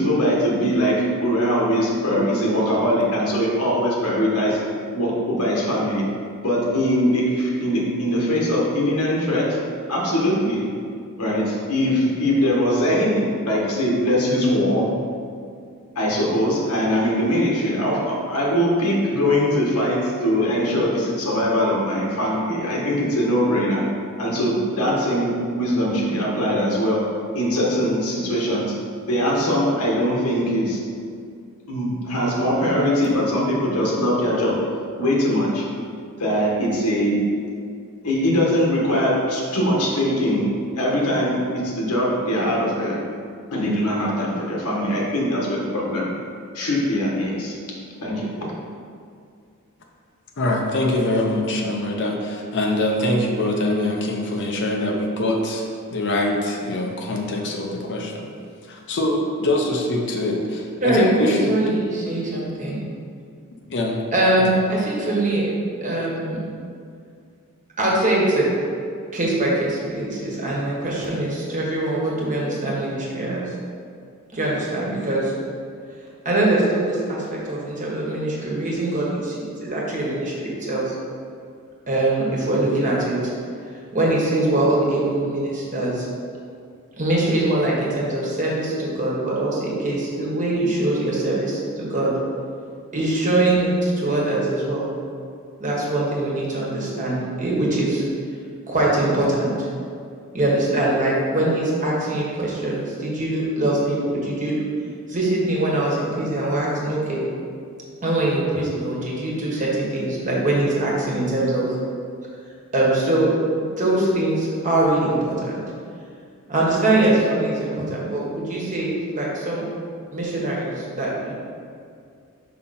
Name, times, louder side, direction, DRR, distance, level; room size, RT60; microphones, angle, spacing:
voice 1, 0.0-4.6 4.9-6.1 6.4-9.6 9.9-10.7 11.2-14.9 15.9-23.9 24.2-27.0 27.3-28.7 29.0-30.8 31.7-34.6 35.0-35.6 36.2-37.2 38.0-43.0 43.5-46.1 46.5-47.5 48.0-48.3, equal, 90° left, -3 dB, 1.5 m, -21 dB
voice 2, 50.4-58.3 58.7-61.6 63.7-64.0, left 1 dB, 55° left, 1 dB, 0.7 m, -23 dB
voice 3, 60.8-62.8 64.1-65.5 65.8-66.4 67.8-68.4 69.1-73.4 74.3-75.3 76.2-81.0 81.9-83.3 83.9-86.1 87.0-92.1 92.9-94.9 95.6-98.0 98.7-99.7 100.3-104.6 105.1-107.2 108.0-111.8 112.7-113.3 113.6-115.6 116.5-119.7 120.1-121.3, right 2 dB, 35° right, -4 dB, 1.4 m, -22 dB
5.6 x 5.1 x 4.3 m, 2.3 s
head